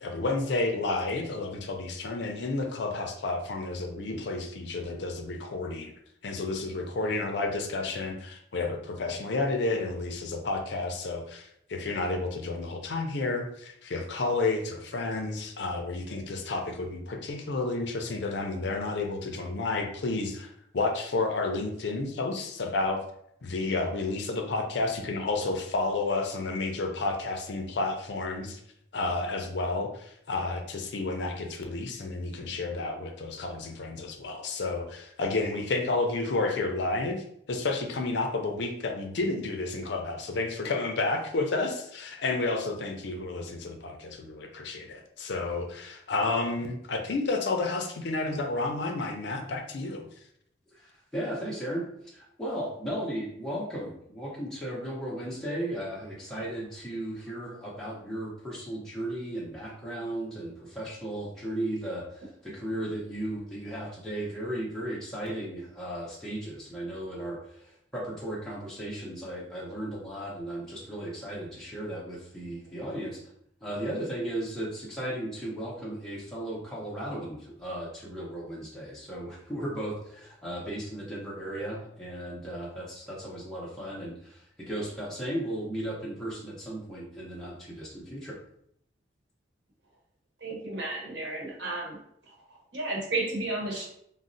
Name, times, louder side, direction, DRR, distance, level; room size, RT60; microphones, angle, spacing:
voice 1, 0.0-5.9 6.2-23.0 23.4-28.6 28.9-50.0, left 3 dB, 60° left, 3 dB, 0.4 m, -31 dB
voice 2, 50.7-73.3 73.6-88.4, right 1 dB, 5° left, -6 dB, 0.6 m, -36 dB
voice 3, 90.4-92.0 92.2-92.3 92.7-93.9, right 2 dB, 65° right, -2 dB, 1.0 m, -32 dB
3.9 x 2.0 x 2.6 m, 0.71 s
head